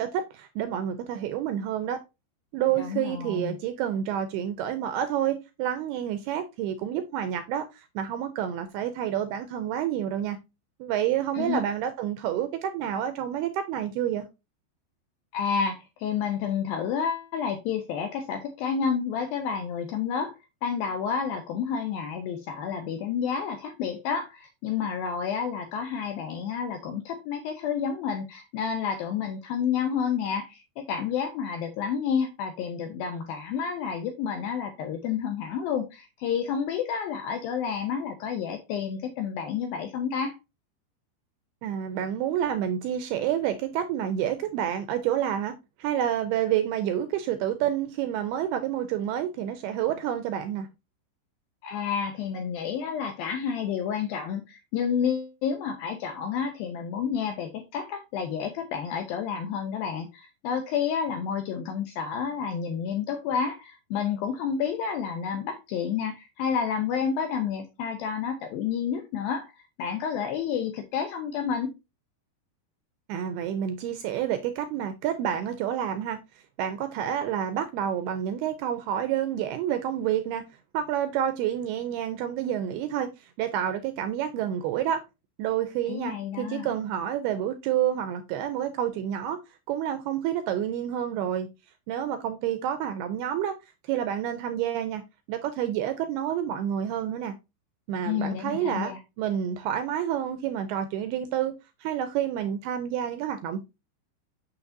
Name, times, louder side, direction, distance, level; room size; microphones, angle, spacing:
voice 1, 0.0-2.0 2.5-10.4 10.8-14.3 41.6-45.5 45.8-50.7 73.1-76.2 76.6-80.4 80.7-85.0 85.4-89.4 89.7-91.5 91.9-93.5 93.8-95.0 95.3-97.4 97.9-103.6, right 10 dB, 80° right, 2.3 m, -29 dB
voice 2, 2.8-3.6 11.4-11.6 15.3-20.4 20.6-40.4 51.6-69.5 69.8-71.7 85.9-86.7 98.0-99.0, left 7 dB, 80° left, 2.2 m, -30 dB
7.0 x 6.5 x 2.6 m
omnidirectional pair, 5.1 m